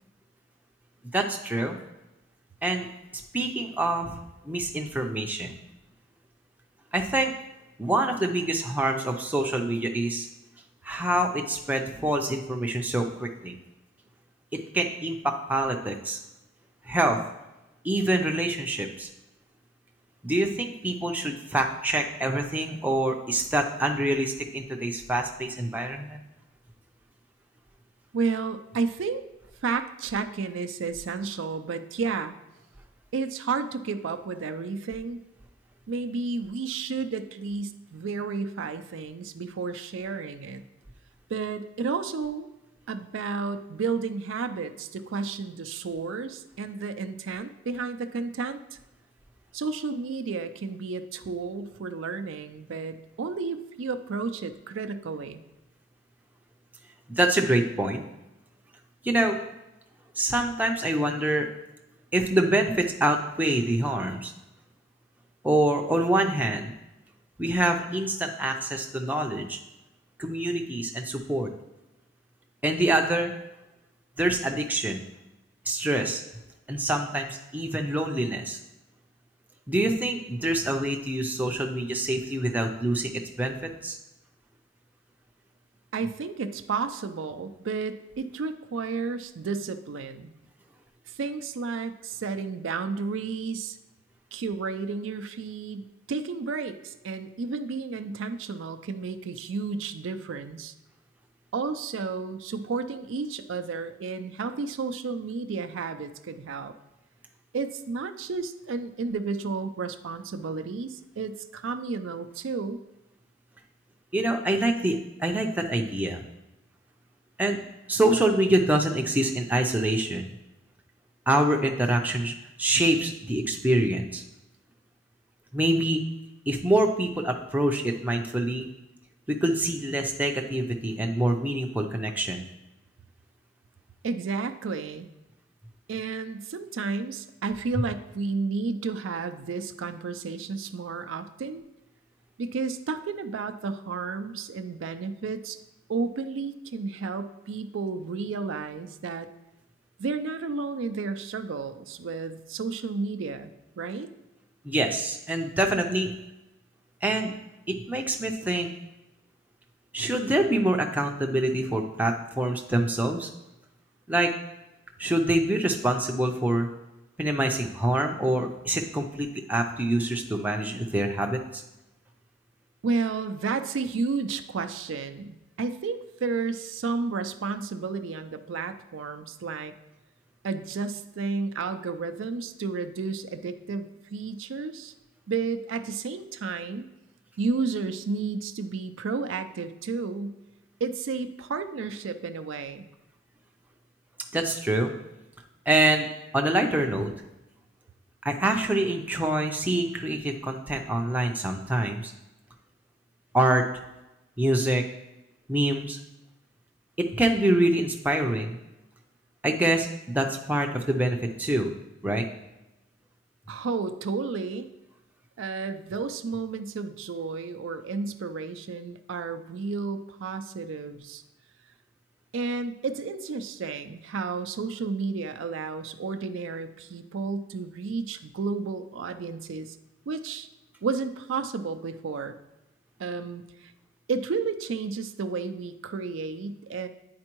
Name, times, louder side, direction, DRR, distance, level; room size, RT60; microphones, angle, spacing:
voice 1, 1.1-1.8 2.6-2.9 3.3-4.2 4.4-5.6 6.9-7.3 7.8-10.3 10.8-13.6 14.5-16.2 16.9-17.2 17.8-19.1 20.2-26.2 57.1-58.0 59.0-59.4 60.2-61.5 62.1-64.3 65.4-66.7 67.4-69.6 70.2-71.5 72.6-73.3 74.2-75.1 75.7-76.2 76.7-78.6 79.7-84.0 114.1-116.2 117.4-117.6 117.9-120.3 121.3-124.2 125.5-126.0 126.5-128.7 129.3-132.4 154.6-156.1 157.0-157.3 157.7-158.7 159.9-163.3 164.1-164.3 165.0-166.7 167.2-171.6 194.3-194.9 195.7-196.1 196.3-197.1 198.2-202.1 203.3-203.6 204.4-204.8 205.5-206.0 207.1-208.6 209.4-211.7 212.0-212.3, right 1 dB, 10° right, 2 dB, 0.5 m, -26 dB
voice 2, 28.1-29.3 29.6-32.4 33.1-35.2 35.9-40.6 41.3-42.5 42.9-48.6 49.5-55.4 85.9-90.3 91.1-93.8 94.3-100.7 101.5-106.7 107.5-112.8 134.0-135.1 135.9-141.6 142.4-145.6 145.9-149.3 150.0-154.1 172.8-179.7 180.4-184.9 185.3-186.9 187.4-190.4 190.8-192.9 213.5-214.7 215.4-221.2 222.3-229.8 230.1-230.5 230.8-232.4 233.0-233.7 234.1-236.9, right 4 dB, 80° right, 9 dB, 0.4 m, -32 dB
9.5 x 4.4 x 3.0 m, 0.96 s
head